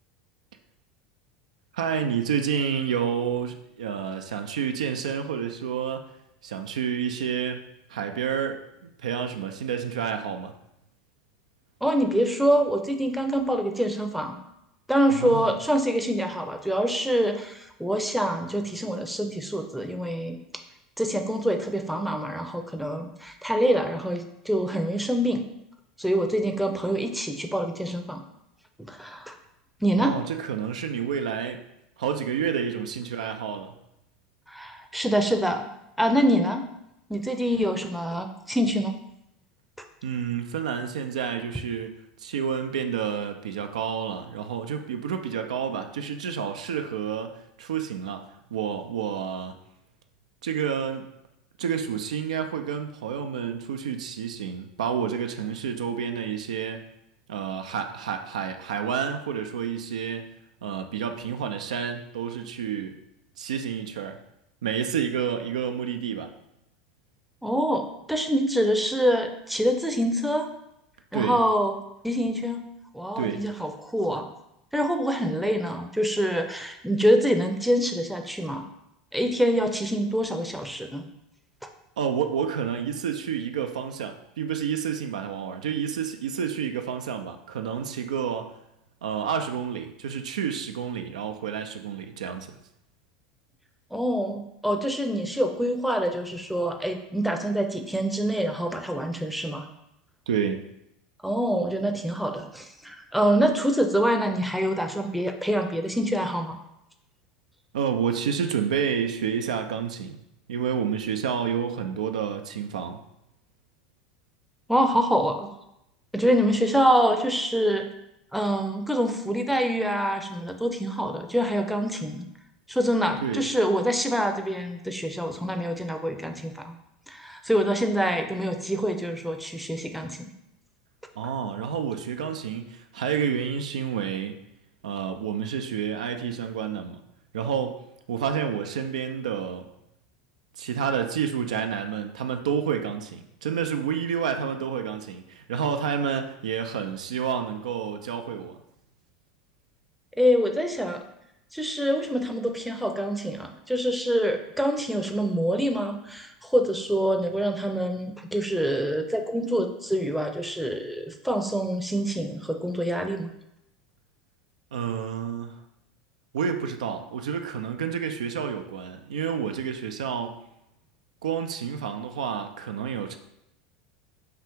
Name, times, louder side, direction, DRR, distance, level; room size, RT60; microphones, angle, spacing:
voice 1, 1.7-6.1 6.4-10.5 15.1-15.6 30.0-31.6 32.0-33.7 40.0-49.6 50.4-51.1 51.6-56.8 57.3-60.3 60.6-63.0 63.4-64.2 64.6-66.3 71.1-71.4 73.2-73.4 82.0-88.5 89.0-92.6 100.3-100.6 107.7-110.2 110.5-113.0 123.2-123.5 131.2-134.4 134.8-137.0 137.3-139.7 140.6-148.6 164.7-165.6 166.3-170.4 171.2-173.2, right 7 dB, 80° right, 7 dB, 0.3 m, -29 dB
voice 2, 11.8-14.4 14.9-20.4 21.0-25.4 26.0-28.2 28.8-29.4 29.8-30.1 34.5-35.7 36.0-36.6 37.1-39.0 67.4-70.5 71.1-71.7 72.0-72.7 72.9-74.3 74.7-78.6 79.1-81.1 93.9-99.7 101.2-106.6 114.7-115.5 116.1-117.9 118.3-122.2 122.7-126.7 127.1-130.3 150.2-151.0 151.5-163.3, equal, ahead, 5 dB, 0.6 m, -25 dB
5.5 x 2.5 x 3.5 m, 0.83 s
hypercardioid pair, 85°, 4 cm